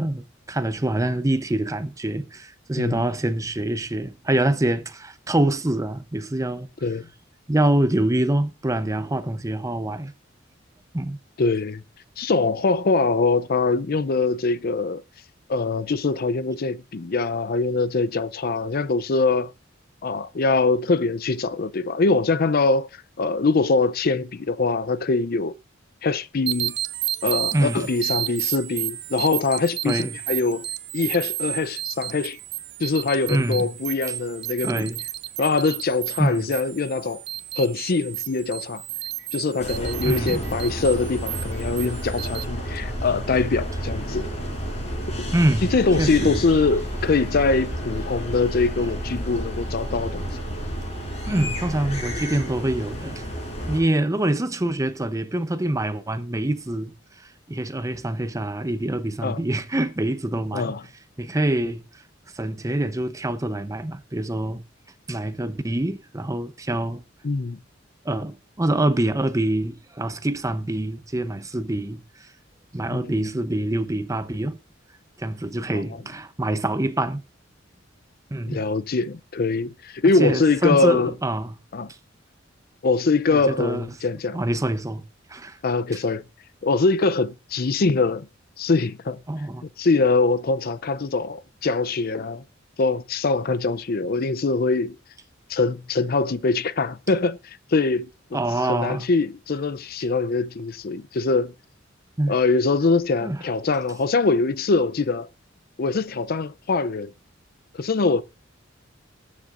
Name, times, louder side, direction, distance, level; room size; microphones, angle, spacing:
voice 1, 0.0-6.7 7.5-10.1 10.9-11.2 27.5-27.9 29.9-30.1 33.3-33.7 34.6-35.0 36.2-36.5 40.0-40.5 45.3-46.4 51.2-53.3 53.7-60.7 61.2-61.8 62.3-64.6 65.1-67.0 68.0-72.3 72.7-74.6 75.2-77.2 78.3-78.6 80.2-81.6 83.3-83.9 84.3-85.0 85.3-85.6 89.3-89.6 98.3-99.0 102.2-102.3 103.2-103.4, right 1 dB, 15° right, 0.7 m, -25 dB
voice 2, 2.8-3.1 6.8-7.1 11.4-11.8 12.2-15.0 15.5-19.5 20.0-22.9 23.2-25.5 26.0-26.8 27.2-30.7 30.9-32.4 32.8-34.9 35.4-37.2 37.6-38.8 39.3-44.3 45.6-50.2 59.2-59.4 60.5-60.8 67.2-67.6 72.9-73.3 75.7-75.8 78.5-81.1 81.7-81.9 82.8-84.4 85.6-86.2 86.6-88.3 88.6-89.2 89.8-92.4 92.8-95.0 95.5-98.1 98.6-101.5 102.3-105.3 105.8-107.1 107.7-108.2, left 3 dB, 50° left, 0.6 m, -23 dB
sound 1, 26.5-42.4, right 14 dB, 60° right, 0.8 m, -32 dB
sound 2, 39.6-53.8, equal, 35° left, 4.7 m, -31 dB
19.5 x 7.4 x 2.5 m
head